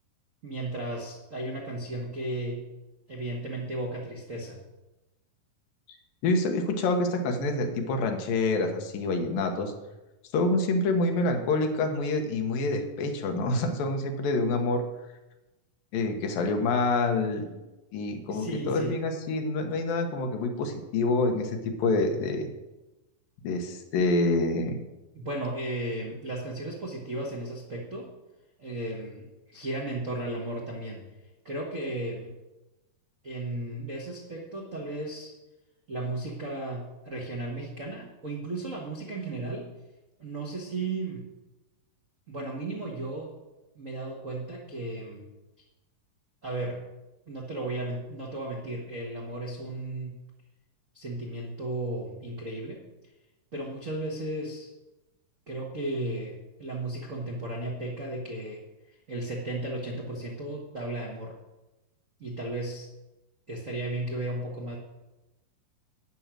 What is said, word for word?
mientras hay una canción que evidentemente evoca tristeza. Yo he, visto- he escuchado que estas canciones de tipo rancheras, así, vallenatos, son siempre muy melancólicas muy de- y muy de despecho, ¿no? O sea, son siempre de un amor eh, que salió mal y como que Sí, todo es bien sí. así, no, no hay nada como que muy positivo en ese tipo de, de, de este... Bueno, eh, las canciones positivas en ese aspecto eh, giran en torno al amor también. Creo que en de ese aspecto tal vez la música regional mexicana o incluso la música en general, no sé si, bueno, mínimo yo me he dado cuenta que, a ver, no te lo voy a, men- no te voy a mentir, el amor es un sentimiento increíble, pero muchas veces creo que la música contemporánea peca de que el setenta al ochenta por ciento habla de amor y tal vez estaría bien que hubiera un poco más.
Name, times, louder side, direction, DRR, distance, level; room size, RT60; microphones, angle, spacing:
voice 1, 0.4-2.6 3.1-4.6 18.3-19.0 25.1-28.1 28.6-31.1 31.4-32.3 33.2-35.3 35.9-39.7 40.2-41.2 42.3-43.3 43.7-45.3 46.4-46.8 47.3-50.2 50.9-52.8 53.5-54.7 55.5-58.6 59.1-61.3 62.2-62.9 63.5-64.8, right 2 dB, 85° right, -2 dB, 0.7 m, -35 dB
voice 2, 6.2-9.7 10.3-14.8 15.9-17.6 17.9-22.5 23.4-24.8, left 2 dB, 75° left, 5 dB, 2.9 m, -27 dB
10.5 x 6.2 x 8.9 m, 1.0 s
omnidirectional pair, 4.1 m